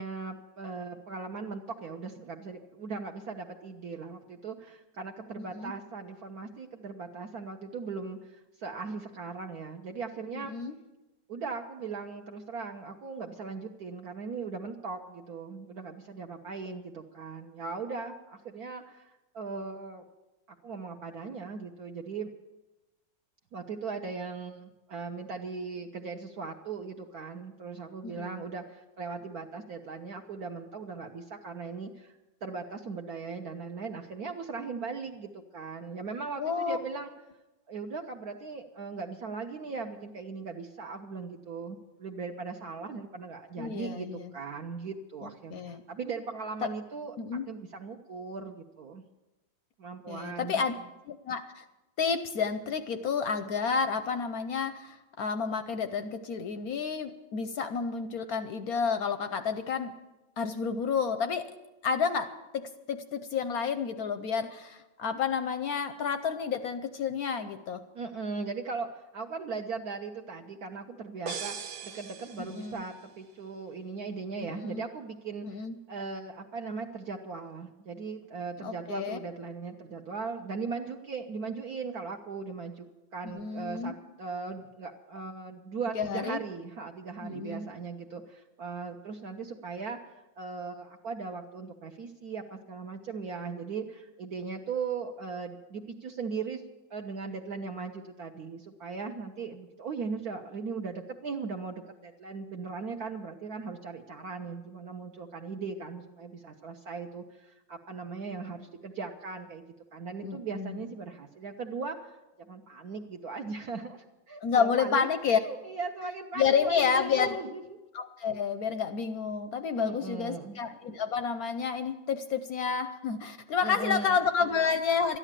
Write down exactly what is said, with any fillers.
eee, pengalaman mentok ya udah nggak bisa di udah nggak bisa dapat ide lah waktu itu, karena Mhm. keterbatasan informasi, keterbatasan waktu itu belum seahli sekarang ya. Jadi akhirnya, Mhm. udah aku bilang terus terang, "Aku nggak bisa lanjutin karena ini udah mentok," gitu, "udah nggak bisa diapa-apain," gitu kan. Ya udah akhirnya, eee, aku ngomong apa adanya gitu. Jadi waktu itu ada yang, eee, minta dikerjain sesuatu gitu kan, terus aku Mhm. bilang, "Udah melewati batas deadline-nya, aku udah mentok, udah nggak bisa karena ini terbatas sumber dayanya dan lain-lain," akhirnya aku serahin balik gitu kan. Ya memang waktu itu Oh. dia bilang, "Ya udah Kak berarti, eee, nggak bisa lagi nih ya bikin kayak gini?" "Nggak bisa," aku bilang gitu, "dari daripada salah, daripada nggak jadi," Iya gitu iya. kan, gitu Oke. akhirnya. Tapi dari Ta pengalaman itu mhm. aku bisa ngukur gitu, Oke, tapi kemampuan. ada sih Kak, tips dan trik itu agar, apa namanya, eee, memakai deadline kecil ini bisa memunculkan ide, kalau Kakak tadi kan harus buru-buru, tapi ada nggak tiks tips-tips yang lain gitu loh biar, apa namanya, teratur nih deadline kecilnya gitu? Mhm, jadi kalau aku kan belajar dari itu tadi karena aku terbiasa deket-deket baru Mhm. bisa terpicu ininya, idenya ya. Jadi Mhm. aku bikin, Mhm. eee, apa namanya, terjadwal. Jadi, eee, terjadwal tuh Oke. deadline-nya terjadwal dan dimajuki dimajuin kalau aku, dimajukan, eee, Mhm. sat eee, nggak, eee, dua, tiga tiga hari? hari heeh, tiga hari Mhm. biasanya gitu. Eee, terus nanti supaya, eee, aku ada waktu untuk revisi apa segala macem ya. Jadi idenya tuh, eee, dipicu sendiri, eee, dengan deadline yang maju itu tadi, supaya nanti begitu, "Oh ya ini udah ini udah deket nih, udah mau deket deadline benerannya kan," berarti kan harus cari cara nih gimana munculkan ide kan supaya bisa selesai itu, apa namanya, yang harus dikerjakan kayak gitu kan, dan itu biasanya Mhm. sih berhasil. Yang kedua, jangan panik gitu aja. Nggak Kalau boleh panik panik ya? iya semakin Biar panik ini semakin ya, biar bingung. oke, biar nggak bingung. Tapi bagus juga sih Mhm. Kak, id apa namanya ini, tips-tipsnya. Terima kasih loh Kak Mhm. untuk obrolannya hari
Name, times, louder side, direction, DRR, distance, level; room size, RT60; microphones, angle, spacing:
voice 1, 0.0-10.5 11.3-20.0 20.5-22.3 23.5-37.1 37.7-47.1 47.5-49.0 49.8-50.6 67.9-71.6 71.8-82.9 83.1-90.0 90.4-96.6 96.9-109.6 109.9-112.1 112.5-115.1 115.4-117.8 119.7-120.6 123.6-124.2, right 4 dB, 60° right, 3 dB, 1.1 m, -38 dB
voice 2, 5.4-5.7 10.3-10.7 28.0-28.4 36.4-36.8 43.6-44.3 45.2-45.8 47.2-47.5 50.1-50.7 51.1-51.6 52.0-59.9 60.4-61.5 61.8-67.8 72.4-72.8 74.4-74.8 75.4-75.8 78.6-79.2 83.2-83.9 85.9-86.4 87.2-87.7 110.2-110.9 114.4-115.4 116.4-117.4 117.9-125.2, left 6 dB, 65° left, 10 dB, 0.9 m, -30 dB
sound 1, 71.3-73.1, right 6 dB, 80° right, 1.7 m, -40 dB
13.5 x 11.0 x 7.4 m, 1.0 s
omnidirectional pair, 2.2 m